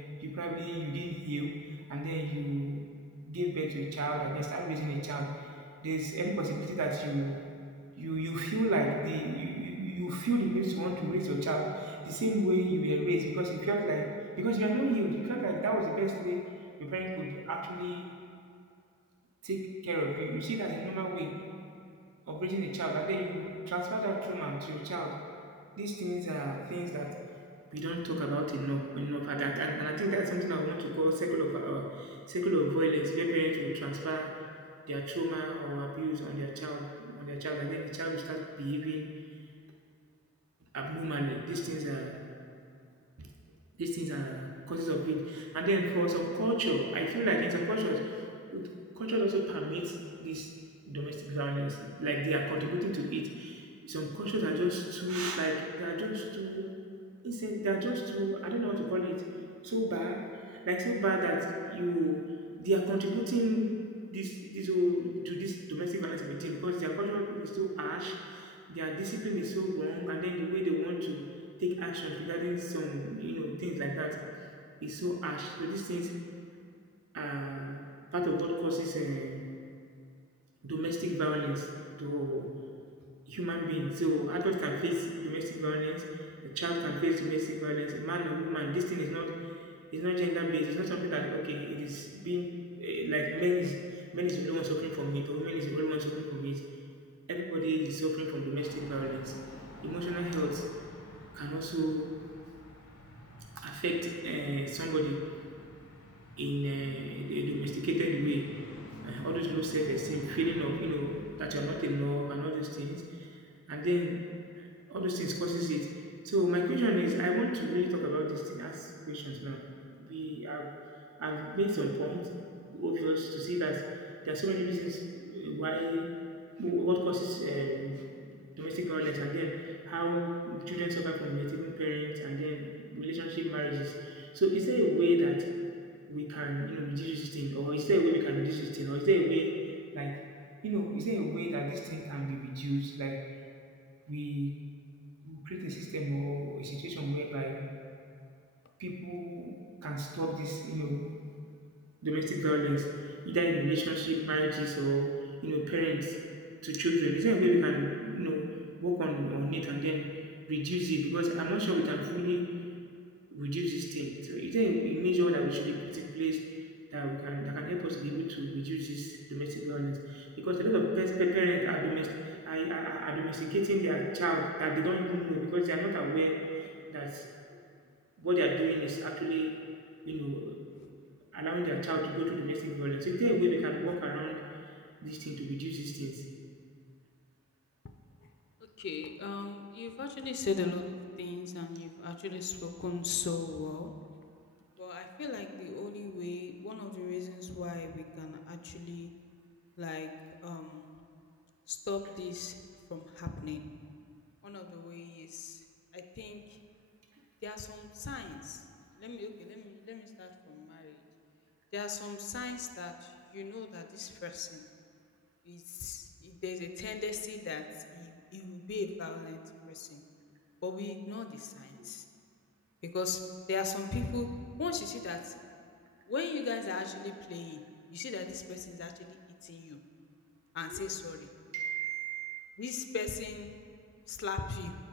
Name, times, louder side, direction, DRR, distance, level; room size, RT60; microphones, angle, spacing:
voice 1, 0.2-1.5 1.9-2.8 3.2-5.6 5.8-7.4 8.0-14.1 14.4-16.4 16.8-18.0 19.4-21.3 22.3-25.2 25.8-27.1 27.7-34.3 34.9-36.8 37.1-39.0 40.7-42.2 43.2-43.3 43.8-48.2 48.5-48.7 49.0-49.9 50.2-50.5 50.9-56.7 57.2-59.2 59.6-62.2 62.6-63.7 64.1-71.2 71.6-74.2 74.8-76.1 77.1-77.8 78.1-79.4 80.6-81.7 82.0-82.5 83.3-86.3 86.6-92.5 92.8-96.6 97.3-99.3 99.8-100.6 101.3-102.1 103.6-105.2 106.4-108.4 109.0-113.3 113.7-114.2 114.6-115.9 116.2-119.6 119.9-120.7 121.2-122.3 122.7-123.8 124.2-126.1 126.6-132.7 132.9-135.4 136.1-139.5 139.9-140.1 140.6-143.1 144.1-144.5 145.2-147.6 148.8-149.5 149.8-151.1 152.0-152.9 153.2-155.1 155.4-156.2 156.6-158.4 158.8-160.1 160.5-162.4 163.3-166.4 166.9-177.3 178.2-179.5 180.1-180.6 181.3-184.4 185.0-186.2 230.7-230.8 231.5-232.4, right 1 dB, 80° right, 1 dB, 0.6 m, -32 dB
sound 1, 98.6-111.9, left 1 dB, 90° left, 0.9 m, -49 dB
voice 2, 188.8-193.9 194.8-199.1 199.8-200.1 200.4-200.8 201.7-202.6 202.9-203.6 204.4-205.6 205.9-206.4 207.4-208.6 209.0-211.0 211.7-214.6 215.4-217.6 217.9-219.4 219.7-220.0 220.6-222.0 222.8-223.2 223.5-224.3 224.6-225.4 226.1-227.6 227.9-229.2 229.4-229.8 230.5-231.3 232.6-233.6 234.1-234.7, left 4 dB, 50° left, 7 dB, 0.4 m, -38 dB
8.8 x 4.3 x 4.6 m, 2.3 s
head